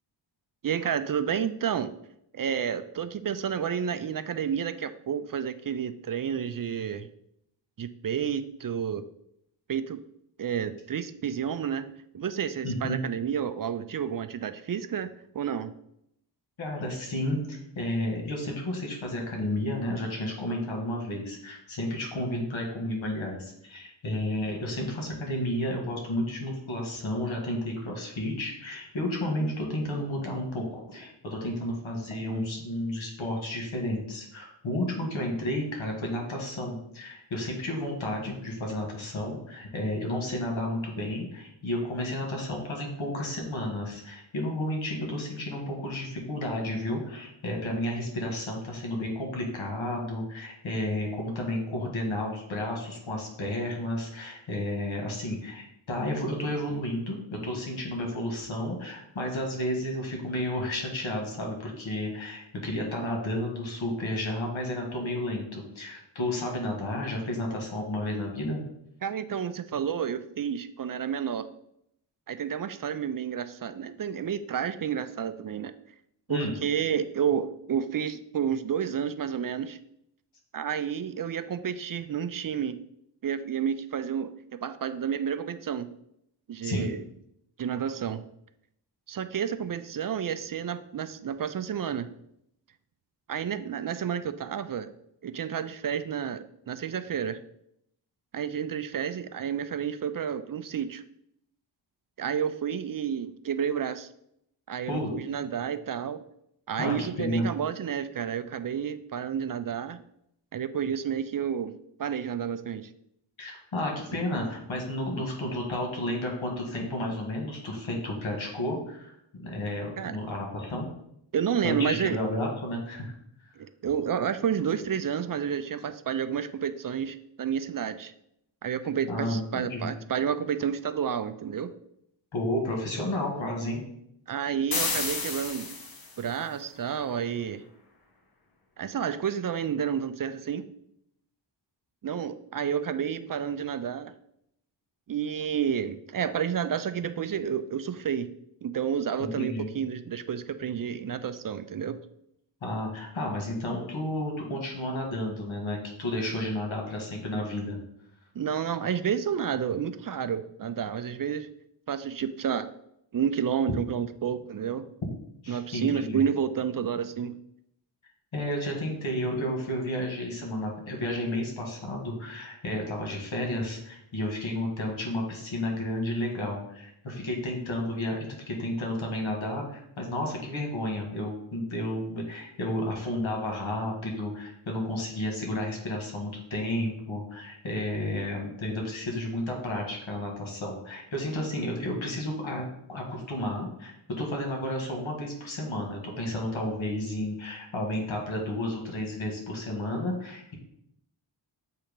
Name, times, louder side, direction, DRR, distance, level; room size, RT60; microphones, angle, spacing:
voice 1, 0.6-1.9 2.3-7.1 7.8-9.0 9.7-10.0 10.4-15.7 69.0-71.4 72.3-75.7 76.3-79.8 80.5-82.8 83.2-85.9 86.5-87.0 87.6-88.3 89.1-92.1 93.3-94.9 95.2-97.4 98.3-101.0 102.2-104.1 104.7-106.2 106.7-110.0 110.5-111.7 112.0-112.9 120.0-120.2 121.3-122.2 123.6-128.1 128.6-131.7 134.3-135.8 136.2-137.6 138.8-140.6 142.0-144.1 145.1-148.3 148.6-152.0 158.4-161.5 161.9-162.7 163.1-164.9 165.5-167.4, right 8 dB, 50° right, 12 dB, 0.4 m, -30 dB
voice 2, 12.6-13.0 16.6-68.6 76.3-76.6 86.6-86.9 104.9-105.1 106.8-107.4 113.4-120.9 121.6-123.1 123.5-123.6 129.1-129.9 132.3-133.8 134.4-134.6 149.2-149.7 152.6-157.8 165.4-166.2 168.3-200.5, left 1 dB, 85° left, 1 dB, 1.8 m, -32 dB
sound 1, 134.7-136.3, left 4 dB, 50° left, 1.0 m, -31 dB
7.4 x 2.9 x 5.1 m, 0.76 s
wide cardioid pair, 70°, 46 cm